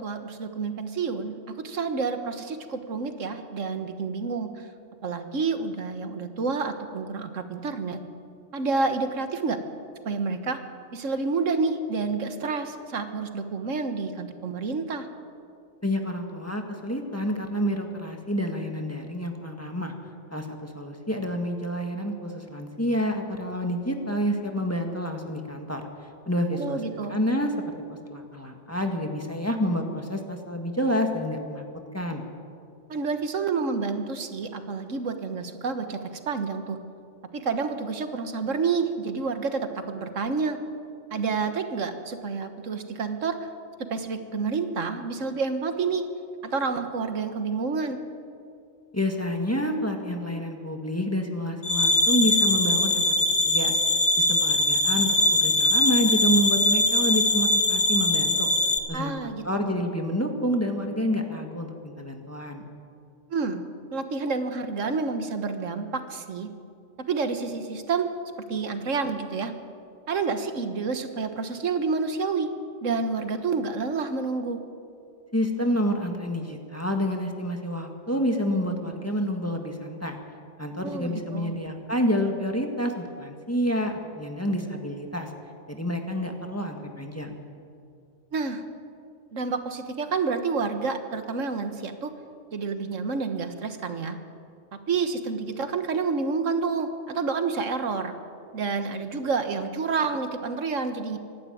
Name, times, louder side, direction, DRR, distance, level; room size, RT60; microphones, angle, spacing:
voice 1, 0.0-4.7 5.0-8.0 8.5-9.6 10.0-10.6 10.9-15.1 26.6-27.2 32.9-36.0 36.3-36.8 37.3-40.6 41.1-43.5 43.9-46.0 46.4-48.0 58.9-59.6 63.3-63.6 63.9-66.5 67.1-68.1 68.5-69.5 70.1-72.5 72.8-74.6 80.8-81.6 88.3-88.6 89.3-92.1 92.5-94.2 94.7-98.1 98.5-101.2, right 4 dB, 90° right, 8 dB, 1.7 m, -29 dB
voice 2, 15.8-19.9 20.3-25.9 26.3-26.8 27.1-31.7 31.9-32.3 48.9-53.1 53.4-53.8 54.2-58.5 58.9-62.6 75.3-80.2 80.6-85.3 85.7-87.4, equal, 10° left, 3 dB, 1.8 m, -28 dB
sound 1, 51.6-58.8, left 2 dB, 60° left, 1.7 m, -22 dB
25.0 x 11.5 x 9.3 m, 2.4 s
omnidirectional pair, 1.3 m